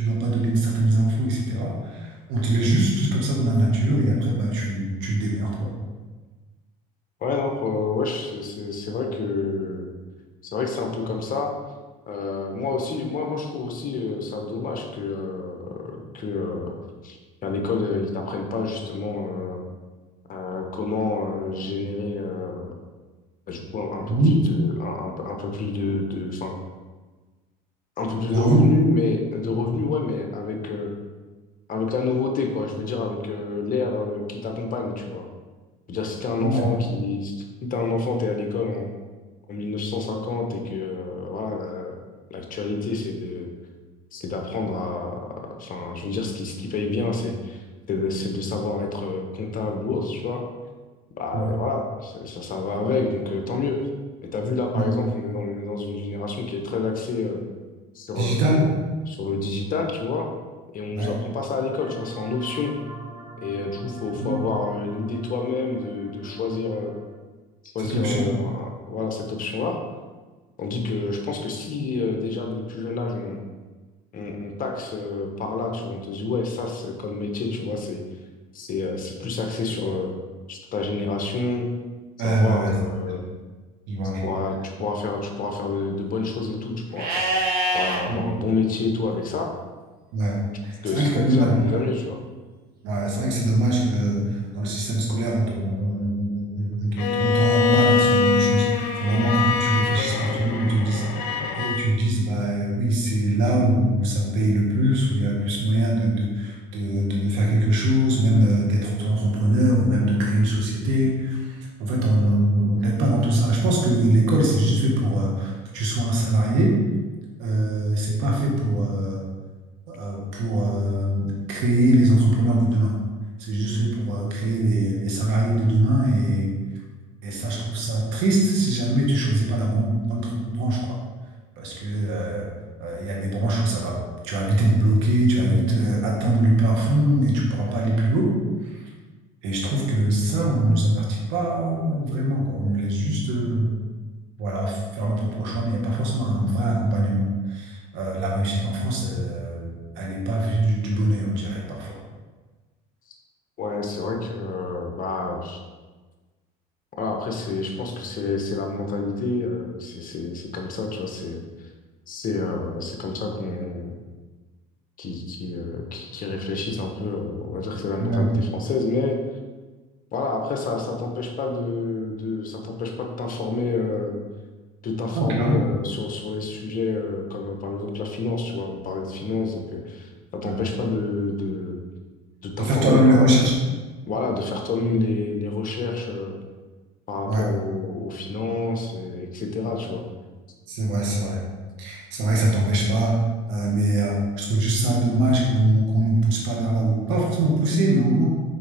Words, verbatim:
tu vas pas donner certaines infos, et cetera. On te laisse juste comme ça dans la nature et après, bah, tu, tu te démerdes, quoi. Ouais, non, pour- ouais, je- c'est c'est vrai que c'est vrai que c'est un peu comme ça. Euh, moi aussi, moi, moi je trouve aussi euh, ça dommage que euh, que euh, à l'école euh, ils n'apprennent pas justement euh, euh, comment euh, générer euh, du coup un peu plus Mhm. de un, un peu un peu plus de de enfin un peu plus de De revenus. revenus, mais de revenus, ouais, mais avec euh, avec la nouveauté, quoi. Je veux dire avec euh, l'air euh, qui t'accompagne, tu vois. Je veux dire, si t'es un enfant Ouais. qui si t'es un enfant, t'es à l'école en mille neuf cent cinquante et que euh, voilà, la- l'actualité, c'est de, c'est d'apprendre à. Enfin, je veux dire, ce qui, ce qui paye bien, c'est c'est de, c'est de savoir être euh, comptable ou autre, tu vois. Bah Ouais. voilà, ça, ça, ça va avec, donc euh, tant mieux. Et t'as vu là, par Ouais. exemple, on est dans, on est dans une génération qui est très axée euh, sur, Digital? euh, sur le digital, tu vois, et on nous Ouais. apprend pas ça à l'école, tu vois, c'est en option. Et euh, du coup, faut, faut avoir euh, l'idée toi-même de, de choisir, euh, Cette choisir option. euh, voilà, cette option-là. Tandis que je pense que si euh, déjà dès le plus jeune âge, on, on- on taxe euh, par là, tu vois, on te dit, ouais, ça, c'est comme métier, tu vois, c'est, c'est, euh, c'est plus axé sur, euh, sur ta génération, Ouais, ouais, savoir, ouais. euh, Je vois, tu je vois. pourras, tu pourras faire, tu pourras faire de, de bonnes choses et tout, tu pourras, tu pourras avoir un bon métier et tout avec ça, Ouais. je trouve C'est que vrai c'est que là, c'est déjà mieux, tu vois. ouais, c'est vrai que c'est dommage que dans le système scolaire, on te- on- on- on- on te- on t'en rende mal à ce genre de choses. Il faut vraiment que tu réfléchisses par toi-même et te dises, et tu te dises, bah oui, c'est là où, où ça paye le plus, où il y a le plus moyen de, de, de, de faire quelque chose, même euh, d'être auto-entrepreneur ou même de créer une société. En fait, on ne t'aide pas dans tout ça. Je pense que l'école, c'est juste fait pour euh, que tu sois un salarié. Euh, c'est pas fait pour, euh, euh, pour euh, créer les entrepreneurs de demain. C'est juste fait pour euh, créer les, les salariés de demain. Et, et ça, je trouve ça triste si jamais tu choisis pas la bonne, bonne tr- branche, quoi. Parce que euh, euh, il y a des branches où ça va, tu vas vite être bloqué, tu vas vite euh, atteindre le plafond et tu pourras pas aller plus haut. Et je trouve que ça, on nous avertit pas vraiment, quoi. On nous laisse juste euh, voilà, faire notre propre choix, mais il n'y a pas forcément un vrai accompagnement. Euh, la réussite en France, euh, elle n'est pas vue du, du bon œil, on dirait parfois. Ouais, c'est vrai que, euh, bah, voilà, après, c'est, je pense que c'est, c'est la mentalité, euh, c'est, c'est, c'est comme ça, tu vois, c'est, c'est, euh, c'est comme ça qu'on, qui, qui, euh, qui, qui réfléchissent un peu, euh, on va dire que c'est la Ouais, mentalité française, mais voilà, après, ça, ça t'empêche pas de, de, ça t'empêche pas de t'informer, euh, de non, t'informer clairement. euh, sur, sur les sujets euh, comme euh, par exemple la finance, tu vois, on parlait de finance, donc euh, ça t'empêche Ouais. pas de, de, de De faire t'informer toi-même les par, recherches. voilà, de faire toi-même les, les recherches euh, par rapport Ouais, aux, aux finances, et- etc., tu vois. c'est vrai, c'est vrai. C'est vrai que ça t'empêche pas, euh, mais euh, je trouve juste ça dommage qu'on qu'on ne nous pousse pas vers là-haut. Pas forcément pousser, mais au moins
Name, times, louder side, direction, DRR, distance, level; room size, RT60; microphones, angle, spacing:
voice 1, 0.0-5.7 24.1-24.3 28.3-28.7 36.4-36.7 51.3-51.5 54.7-54.9 58.2-58.7 60.9-61.1 64.2-64.3 67.8-68.3 82.2-82.8 83.9-84.3 88.1-88.2 90.1-91.6 92.8-116.8 117.4-119.2 119.9-123.0 123.4-126.5 127.2-131.0 131.6-132.5 132.8-138.3 138.6-138.9 139.4-143.7 144.4-152.0 168.0-168.3 175.1-175.7 180.4-180.6 182.6-183.5 187.3-187.5 190.7-191.4 191.8-193.2 193.5-198.3, right 1 dB, 75° right, -2 dB, 1.8 m, -22 dB
voice 2, 7.2-9.9 10.4-11.5 12.1-16.7 17.0-17.2 17.4-19.6 20.3-22.7 23.5-26.6 28.0-30.9 31.7-35.3 35.9-37.4 37.6-38.9 39.5-42.0 42.3-43.5 44.1-45.3 45.6-50.4 51.2-53.9 54.2-57.4 57.9-58.7 59.1-60.3 60.7-62.7 63.4-67.0 67.7-69.8 70.6-73.4 74.1-78.0 78.5-80.1 80.5-81.7 82.2-83.3 84.2-87.1 87.7-89.5 90.8-92.2 153.6-155.6 157.0-161.4 162.1-163.9 165.0-169.2 170.1-174.2 174.8-181.8 182.4-183.4 184.1-186.4 187.1-190.0, left 3 dB, 45° left, 3 dB, 1.2 m, -28 dB
sound 1, 61.8-67.2, right 1 dB, 20° right, 1.2 m, -41 dB
Livestock farm animals working animals, 87.0-88.0 90.8-91.8, right 1 dB, 50° right, 1.8 m, -26 dB
Bowed string instrument, 97.0-101.9, left 6 dB, 90° left, 0.6 m, -23 dB
6.1 x 5.0 x 3.6 m, 1.3 s
supercardioid pair, 90°, 20 cm